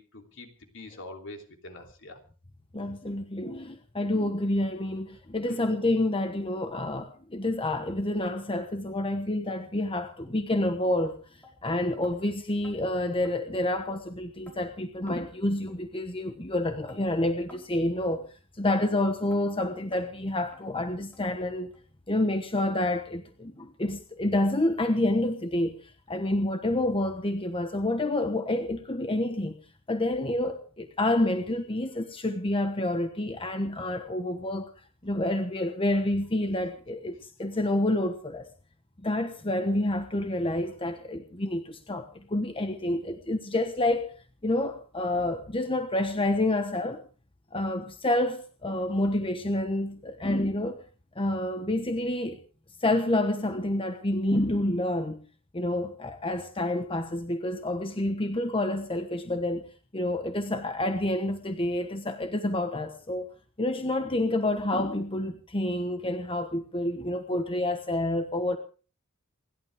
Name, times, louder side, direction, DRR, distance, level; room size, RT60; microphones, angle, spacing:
voice 1, 0.0-2.2 5.5-5.6, left 2 dB, 60° left, 4 dB, 3.2 m, -45 dB
voice 2, 2.7-18.2 18.6-21.7 22.1-29.5 29.9-34.7 35.0-38.5 39.0-44.1 44.4-47.0 47.5-50.8 51.1-52.4 52.8-55.2 55.5-59.6 59.9-63.3 63.6-68.6, left 1 dB, 25° left, 7 dB, 1.2 m, -28 dB
sound 1, 10.2-10.4 10.8-11.0 11.4-11.5 12.0-12.2 12.6-12.8 13.2-13.4 13.9-14.0 14.5-14.6 15.1-15.2 15.7-15.8 16.3-16.4 16.9-17.0 17.5-17.7 18.1-18.2 18.7-18.8 19.3-19.4 19.9-20.0 20.5-20.6 21.1-21.2 21.7-21.8 22.3-22.4 22.9-23.0, left 1 dB, 10° left, 5.2 m, -52 dB
28.0 x 12.0 x 3.5 m, 0.37 s
head